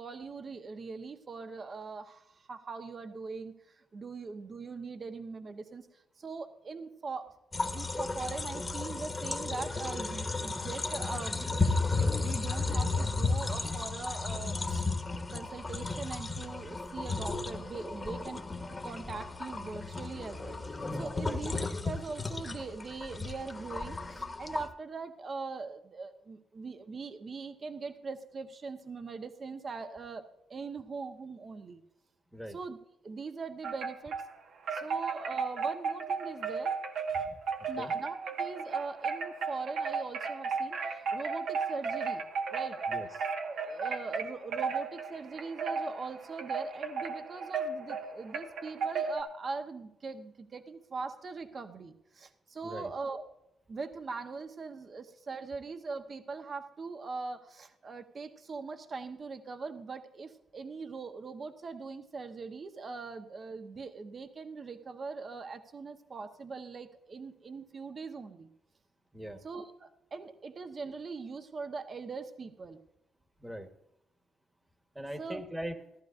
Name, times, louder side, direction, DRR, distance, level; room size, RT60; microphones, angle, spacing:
voice 1, 0.0-7.3 7.7-14.9 15.3-18.4 18.8-20.6 20.9-30.2 30.5-31.8 32.5-32.8 33.0-34.2 34.7-36.7 37.7-42.2 42.5-42.8 43.4-53.2 53.7-68.5 69.4-72.8 75.2-75.4, right 4 dB, 40° right, 7 dB, 1.1 m, -41 dB
sound 1, 7.5-24.7, left 3 dB, 25° left, 1.2 m, -34 dB
Wind chime, 33.6-34.3 34.7-49.2, right 5 dB, 75° right, 1.6 m, -34 dB
voice 2, 42.9-43.2 52.6-52.9 69.1-69.4 73.4-73.7 74.9-75.8, equal, 10° right, 6 dB, 1.4 m, -41 dB
14.5 x 14.0 x 2.6 m, 0.83 s
cardioid pair, 90°, 0 cm